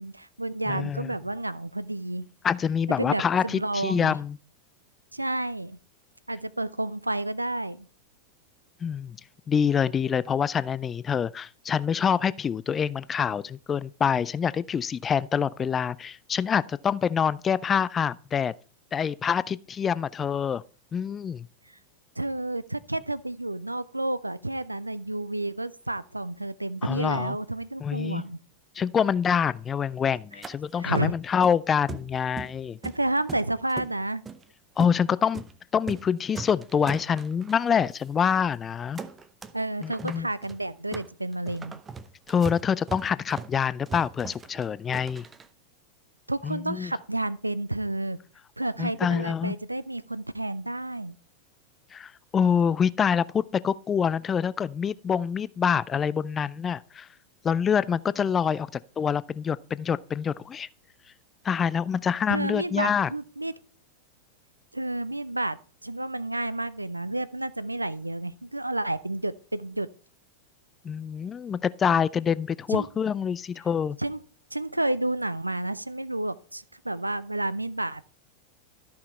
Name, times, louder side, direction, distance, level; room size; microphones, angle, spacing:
voice 1, 0.0-2.3 3.0-4.2 5.1-5.8 6.3-7.9 22.2-28.4 30.8-31.1 32.8-34.2 39.5-41.8 46.3-48.2 48.6-51.2 62.3-63.5 64.7-69.9 72.7-72.9 74.0-74.2 74.5-78.0, right 2 dB, 85° right, 0.5 m, -30 dB
voice 2, 0.7-1.1 2.4-4.4 8.8-9.2 9.5-18.5 18.9-20.6 20.9-21.5 26.8-27.4 27.8-28.2 28.8-32.8 34.8-35.5 35.7-39.0 39.8-40.3 42.3-45.3 46.4-46.9 48.8-49.5 51.9-57.1 57.4-58.7 59.0-60.7 61.4-63.1 70.8-74.0, left 7 dB, 20° left, 0.4 m, -26 dB
sound 1, 30.4-30.5 30.9-31.5 31.9-32.6 32.8-33.9 34.2-34.4 34.8-35.0 35.3-35.5 35.8-36.1 36.3-37.6 38.0-38.1 38.3-38.6 39.0-39.6 39.8-45.5, right 4 dB, 15° right, 0.7 m, -39 dB
12.5 x 5.7 x 4.3 m
figure-of-eight pair, 90°, 0 cm